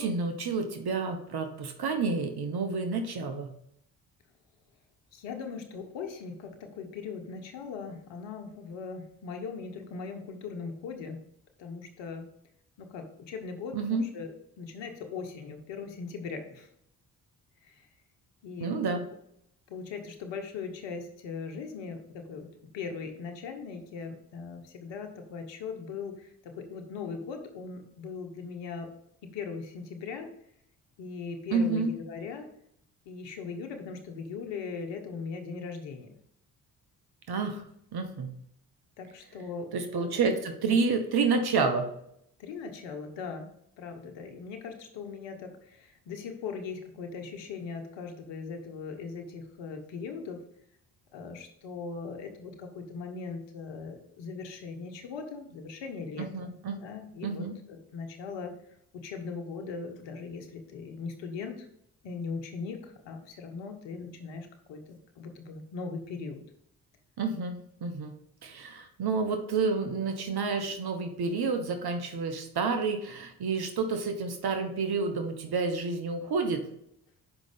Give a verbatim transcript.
научила тебя про отпускание и новые начала? Я думаю, что осень, как такой период начала, она в моем, и не только моем культурном коде, потому что, ну как, учебный год, он Мгм. же начинается осенью, первого сентября. И Ну да. получается, что большую часть э, жизни, такой вот первый начальный, э, всегда такой отчет был, такой вот Новый год, он был для меня и первого сентября, и первого Мгм. января, и еще в июле, потому что в июле летом у меня день рождения. Ах, мгм. Так То что есть получается три три начала. три начала, да, правда, да. И мне кажется, что у меня так до сих пор есть какое-то ощущение от каждого из этого из этих, э, периодов, э, что это вот какой-то момент, э, завершения чего-то, завершения Мгм, лета, мгм, да, и мгм. вот, э, начало учебного года. Даже если ты не студент, э, не ученик, а все равно ты начинаешь какой-то как будто бы новый период. Мгм, мгм. Но вот ты начинаешь новый период, заканчиваешь старый, и что-то с этим старым периодом у тебя из жизни уходит?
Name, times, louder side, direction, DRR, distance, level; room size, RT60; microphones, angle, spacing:
voice 1, 0.0-3.5 13.7-14.1 18.6-19.0 31.5-31.9 37.3-37.6 37.9-38.3 39.7-41.9 56.2-56.8 57.2-57.5 67.2-68.1 68.4-76.6, right 4 dB, 60° right, 6 dB, 1.2 m, -29 dB
voice 2, 5.1-11.2 11.6-12.3 12.8-14.3 14.6-16.7 17.6-17.7 18.4-19.0 19.7-28.9 29.3-30.3 31.0-32.5 33.1-36.1 39.0-40.1 42.4-43.5 43.8-50.4 51.1-56.5 56.8-58.5 59.0-61.7 62.0-64.8 65.2-66.4, left 5 dB, 80° left, 5 dB, 1.2 m, -39 dB
6.0 x 5.4 x 5.1 m, 0.73 s
hypercardioid pair, 45°, 43 cm